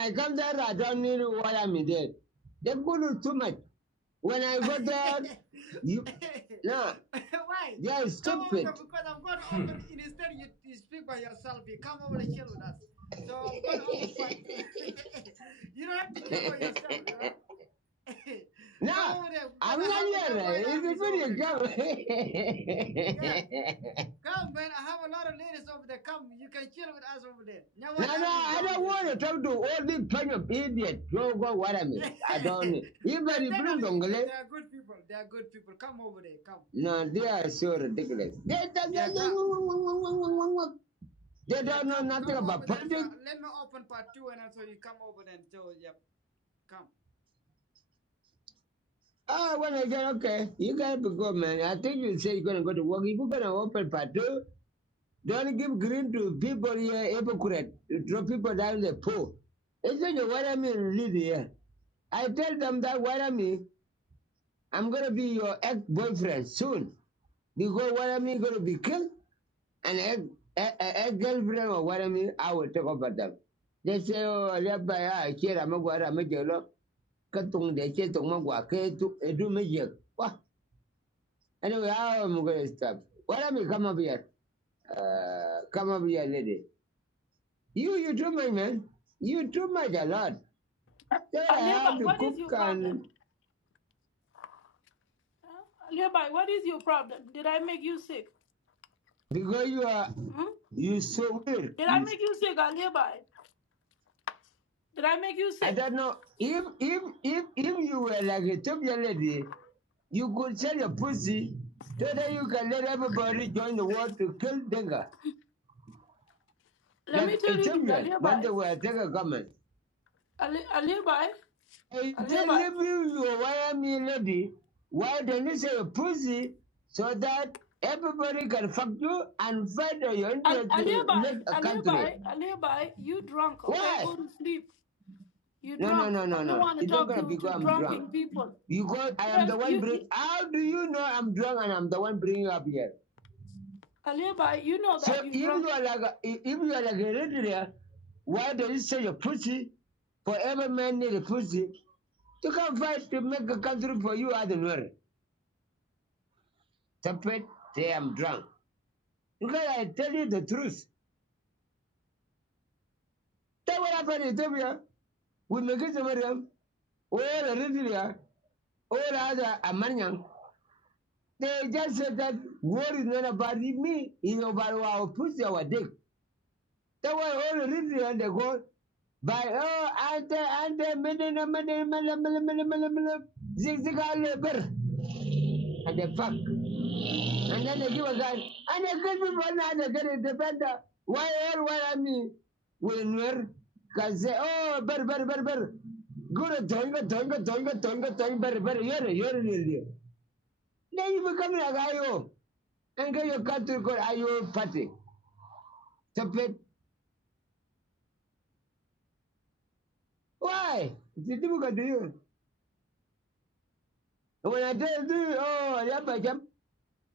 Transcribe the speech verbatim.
I come there, I don't need what I'm there. They put too much. When I go there, you no. Why? They are stupid. Over, because I'm going over. Instead, you, you speak by yourself. You come over and chill with us. So I'm going over. You don't have to chill by yourself. You know? No, I'm not here. It's video. Come. Come, man. I have a lot of ladies over there. Come, you can chill with us over there. No, no, no I don't want to talk to all these kind of idiots. Go, go, what I mean. I don't. Even they are good people. They are good people. Come over there. Come. No, they are so ridiculous. They don't, yeah, they don't know nothing about politics. Let me open part two, and so you come over there and so, yep. Come. Ah, when I get okay, you gotta go, man. I think you say you're gonna go to work. If you're gonna open part two, don't give green to people here, hypocrite. You throw people down the pool. It's like what I mean, really here. I tell them that what I mean, I'm gonna be your ex-boyfriend soon. Because what I mean gonna be killed, and ex-girlfriend or what I mean, I will talk about them. They say, oh, I'm going to make you Katung de Chetung Magua, do magic. What? Anyway, how am I going to stop? What am I come up here? Uh, come up here, lady. You, you too much, man. You too much a lot. So I have to cook and. Levi, what is your problem? Did I make you sick? Because you are, hmm? You so weird. Did I make you sick, Levi? Did I make you sick? I don't know. If if if if you were like a Ethiopian lady, you could sell your pussy so that you can let everybody join the war to kill Denga. Let like me tell Ethiopian, you, when they were Denga government. Alibi? I tell you, you are a lady. Why don't you say a pussy so that everybody can fuck you and fight your interest to make a country? Alibi, you drunk. Okay? Why? Go to sleep. You no, drunk. no, no, no, no. It's not gonna be because I'm drunk. People. Because I am yes, the one bringing. How do you know I'm drunk and I'm the one bringing you up here? Alibi, you know that. So if you are like a, if you are like a redhead, why do you say your pussy? For every man need a pussy to come fight to make a country for you. I don't know. Stupid. Say I'm drunk. Because I tell you the truth. That's what happened in Ethiopia. We make it Mariam, all Eritrea, all other Amanian. They just said that war is not about me, it's about our pussy, our dick. That's why all Eritrea they go by oh ante ante medina medina medina medina medina zig zig leber and they fuck. And then they give a gun. And they kill people now, they get it defender. Why all what I mean? When we're can say, oh, better, better, better, better. Good, tonga, tonga, tonga, tonga, tonga, better, better, you're you're here. Then you become like I O. And get your country called I O party. Stupid. Why? It's difficult to you. When I tell you, oh, yeah,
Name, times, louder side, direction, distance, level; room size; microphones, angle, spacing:
voice 1, 0.0-2.1 2.6-3.6 4.2-5.3 5.8-6.0 6.6-6.9 7.8-8.7 12.1-12.7 13.1-14.9 16.2-17.3 18.8-19.1 19.6-24.1 28.0-34.3 36.7-40.7 41.5-43.1 49.3-54.4 55.2-59.3 59.8-61.5 62.1-63.6 64.7-66.9 67.6-69.1 69.8-73.3 73.8-76.6 77.3-79.9 80.2-80.4 81.6-83.0 83.3-84.2 85.0-86.6 87.8-88.8 89.2-90.4 91.3-93.0 99.3-100.3 100.7-102.1 105.6-109.5 110.1-115.1 115.9-116.0 117.1-119.5 121.9-124.5 124.9-126.5 126.9-127.5 127.8-132.1 133.7-134.1 135.8-138.0 138.3-142.9 143.4-143.8 145.0-147.7 148.3-149.7 150.3-151.7 152.4-154.9 157.0-158.5 159.4-160.8 163.7-164.8 165.5-166.4 167.1-168.2 168.9-170.5 171.4-175.9 177.0-178.6 179.2-190.8 191.1-192.3 192.8-193.5 193.9-199.9 200.9-202.3 203.0-205.0 205.4-205.8 206.2-206.5 210.4-212.1 214.4-216.4, right 3 dB, 25° right, 0.3 m, -30 dB
voice 2, 4.6-12.7 13.3-17.4 18.1-21.7 23.1-23.4 24.2-29.2 32.0-32.8 33.3-36.6 37.4-37.5 38.9-39.4 41.6-45.9 46.7-46.9, right 5 dB, 80° right, 0.5 m, -40 dB
sound 1, 8.9-10.5, right 1 dB, 10° left, 0.8 m, -41 dB
voice 3, 91.5-92.9 94.4-94.5 95.4-98.2 100.3-100.5 101.8-103.2 105.0-105.7 117.1-118.5 120.4-121.4 122.2-122.7 130.4-134.6 135.6-138.5 139.3-140.0 144.0-145.6, left 8 dB, 70° left, 0.3 m, -29 dB
3.4 x 2.3 x 3.9 m
head